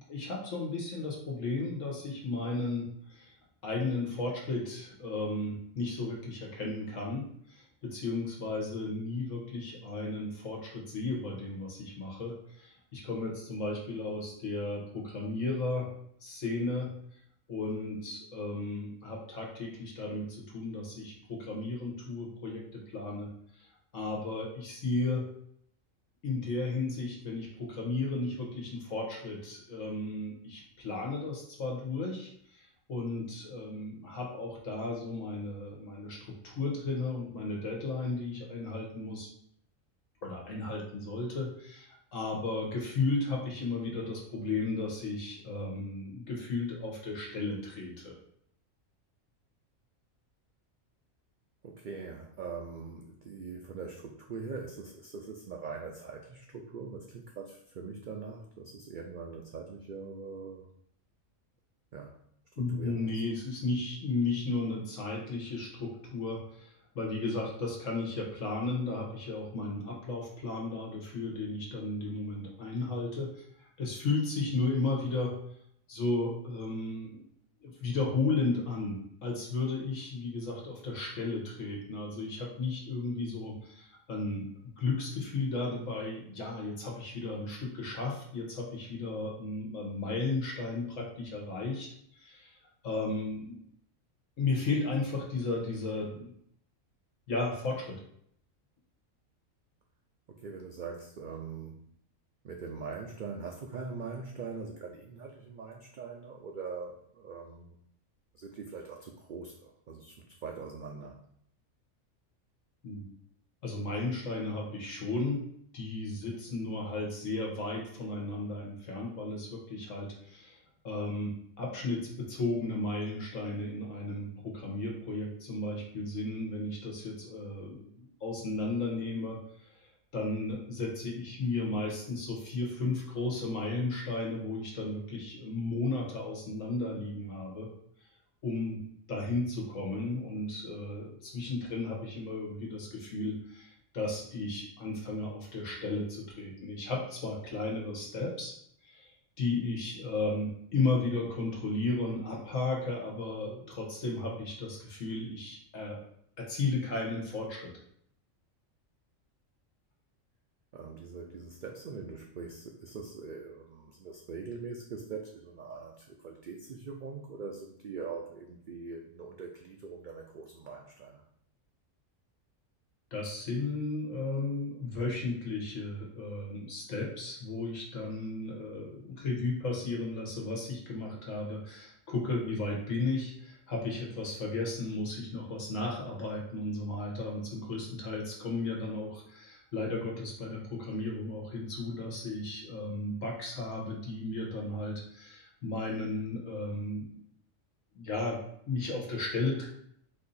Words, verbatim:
Ich habe so 'n bisschen das Problem, dass ich meinen eigenen Fortschritt, ähm, nicht so wirklich erkennen kann, beziehungsweise nie wirklich einen Fortschritt sehe bei dem, was ich mache. Ich komme jetzt zum Beispiel aus der Programmiererszene und, ähm, habe tagtäglich da damit zu tun, dass ich Programmieren tue, Projekte plane. Aber ich sehe in der Hinsicht, wenn ich programmiere, nicht wirklich 'n Fortschritt. Ähm, ich plane das zwar durch und, ähm, habe auch da so meine meine Struktur drinne und meine Deadline, die ich einhalten muss oder einhalten sollte. Aber gefühlt habe ich immer wieder das Problem, dass ich, ähm, gefühlt auf der Stelle trete. Okay, ähm, die von der Struktur her, ist das ist das jetzt 'ne reine zeitliche Struktur? Weil es klingt grad für mich danach, dass es irgendwann 'ne zeitliche, ja, Strukturierung ist. Ne, es ist nicht nicht nur 'ne zeitliche Struktur, weil wie gesagt, das kann ich ja planen. Da habe ich ja auch meinen Ablaufplan da dafür, den ich dann in dem Moment einhalte. Es fühlt sich nur immer wieder so, ähm, wiederholend an, als würde ich, wie gesagt, auf der Stelle treten. Also, ich habe nicht irgendwie so ein Glücksgefühl da dabei: „Ja, jetzt habe ich wieder 'n Stück geschafft. Jetzt habe ich wieder 'n 'n Meilenstein praktisch erreicht.“ Ähm, mir fehlt einfach dieser dieser, ja, Fortschritt. Okay, wenn du sagst, ähm, mit dem Meilenstein hast du keine Meilensteine, also keine inhaltlichen Meilensteine oder, ähm, sind die vielleicht auch zu groß, also zu zu weit auseinander? Hm, also Meilensteine habe ich schon, die sitzen nur halt sehr weit voneinander entfernt, weil es wirklich halt, ähm, abschnittsbezogene Meilensteine in einem Programmierprojekt zum Beispiel sind. Wenn ich das jetzt, äh, auseinandernehme, dann setze ich mir meistens so vier, fünf große Meilensteine, wo ich dann wirklich Monate auseinander liegen habe, um dahin zu kommen. Und, äh, zwischendrin habe ich immer irgendwie das Gefühl, dass ich anfange, auf der Stelle zu treten. Ich habe zwar kleinere Steps, die ich, ähm, immer wieder kontrolliere und abhake, aber trotzdem habe ich das Gefühl, ich, äh, erziele keinen Fortschritt. Ähm, diese diese Steps, von denen du sprichst, ist das, ähm sind das regelmäßige Steps wie so 'ne Art Qualitätssicherung oder sind die auch irgendwie 'ne Untergliederung deiner großen Meilensteine? Das sind, ähm, wöchentliche, ähm, Steps, wo ich dann, äh, Revue passieren lasse, was ich gemacht habe, gucke, wie weit bin ich, habe ich etwas vergessen, muss ich noch was nacharbeiten und so weiter. Und zum größten Teils kommen ja dann auch leider Gottes bei der Programmierung auch hinzu, dass ich, ähm, Bugs habe, die mir dann halt meinen, ähm ja, mich auf der Stelle t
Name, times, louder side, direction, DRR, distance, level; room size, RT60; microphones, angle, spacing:
voice 1, 0.1-3.3 3.6-15.9 16.2-16.9 17.5-23.3 23.6-23.7 23.9-25.3 26.2-39.3 40.2-48.1 62.6-73.4 73.8-75.3 75.9-77.2 77.6-84.5 84.8-92.5 92.8-93.6 94.4-96.3 97.3-98.0 112.8-113.0 113.6-115.4 115.7-120.6 120.8-129.4 130.1-137.7 138.4-138.8 139.1-148.5 148.8-149.1 149.4-156.0 156.4-157.7 173.1-197.1 197.9-198.4 198.7-199.6, left 3 dB, 70° left, -1 dB, 1.5 m, -34 dB
voice 2, 51.6-60.7 61.9-62.2 62.6-63.2 100.3-101.8 102.4-107.8 108.3-111.2 160.7-171.2, right 5 dB, 80° right, 2 dB, 0.4 m, -42 dB
4.2 x 2.7 x 4.0 m, 0.68 s
omnidirectional pair, 1.4 m